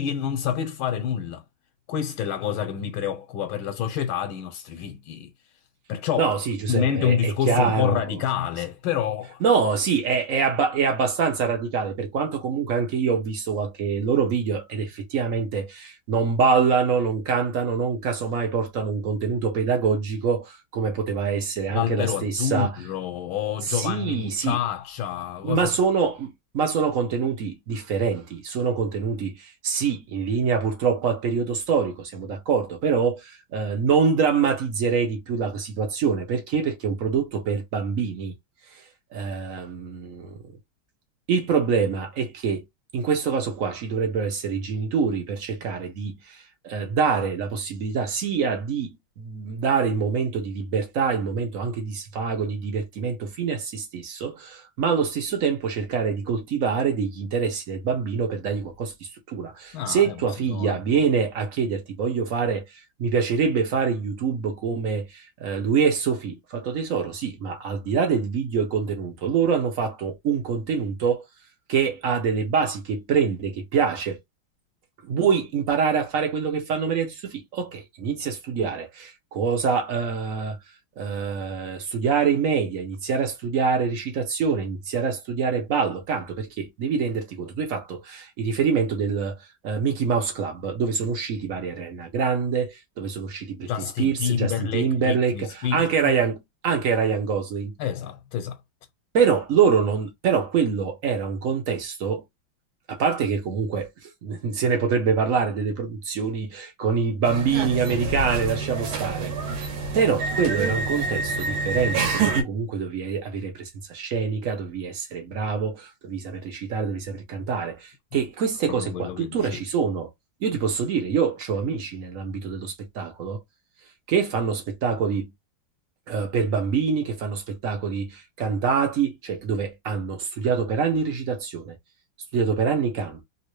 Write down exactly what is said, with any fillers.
e non saper fare nulla. Questa è la cosa che mi preoccupa per la società dei nostri figli. Perciò, No, sì, ovviamente è un Giuseppe, è, è discorso un po' chiaro. radicale, però No, sì, è, è abba- è abbastanza radicale, per quanto comunque anche io ho visto qualche loro video ed effettivamente non ballano, non cantano, non casomai portano un contenuto pedagogico come poteva essere anche la L'Albero stessa. Azzurro o Giovanni Sì, sì, Busaccia, ma cose... sono, ma sono contenuti differenti, sono contenuti sì, in linea purtroppo al periodo storico, siamo d'accordo, però eh, non drammatizzerei di più la situazione. Perché? Perché è un prodotto per bambini. Ehm, il problema è che in questo caso qua ci dovrebbero essere i genitori per cercare di eh, dare la possibilità sia di mh, dare il momento di libertà, il momento anche di svago, di divertimento fine a se stesso, ma allo stesso tempo cercare di coltivare degli interessi del bambino per dargli qualcosa di struttura. Ah, Se eh, tua questo... figlia viene a chiederti voglio fare, mi piacerebbe fare YouTube come eh, lui e Sofì, ho fatto tesoro, sì, ma al di là del video e contenuto, loro hanno fatto un contenuto che ha delle basi, che prende, che piace. Vuoi imparare a fare quello che fanno Maria e Sofì? Ok, inizia a studiare cosa, eh, eh, studiare i media, iniziare a studiare recitazione, iniziare a studiare ballo, canto, perché devi renderti conto, tu hai fatto il riferimento del eh, Mickey Mouse Club, dove sono usciti vari Ariana Grande, dove sono usciti Britney Justin Spears, Justin Timberlake, Timberlake, Britney Spears. anche Ryan, anche Ryan Gosling. Esatto, esatto. Però loro non, però quello era un contesto, a parte che comunque se ne potrebbe parlare delle produzioni con i bambini americane, lasciamo stare, però quello era un contesto differente, perché tu comunque dovevi avere presenza scenica, dovevi essere bravo, dovevi saper recitare, dovevi saper cantare, e queste Proprio cose qua quello che tuttora ci dici. sono. Io ti posso dire, io ho amici nell'ambito dello spettacolo che fanno spettacoli eh, per bambini, che fanno spettacoli cantati, cioè dove hanno studiato per anni recitazione, studiato per anni canto,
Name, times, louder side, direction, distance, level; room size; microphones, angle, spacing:
voice 1, 0.0-1.4 1.9-5.3 5.9-6.3 6.7-9.4 21.7-25.7 59.7-60.2 60.5-60.8 93.6-95.9 97.8-98.6 118.7-119.6, left 9 dB, 85° left, 1.5 m, -27 dB
voice 2, 6.2-8.0 9.4-22.8 23.7-24.6 25.4-38.3 39.1-40.4 41.3-42.6 42.9-46.4 46.6-58.9 59.3-62.6 63.0-65.1 65.4-71.2 71.7-74.2 75.0-80.6 81.0-89.4 89.6-97.8 99.1-102.2 102.9-109.3 109.9-120.1 120.4-123.4 124.1-125.3 126.1-131.8 132.3-133.2, right 6 dB, 50° right, 1.1 m, -25 dB
Train Interior Atmosphere, 107.2-112.4, right 3 dB, 80° right, 1.6 m, -27 dB
3.2 x 2.7 x 3.0 m
omnidirectional pair, 2.2 m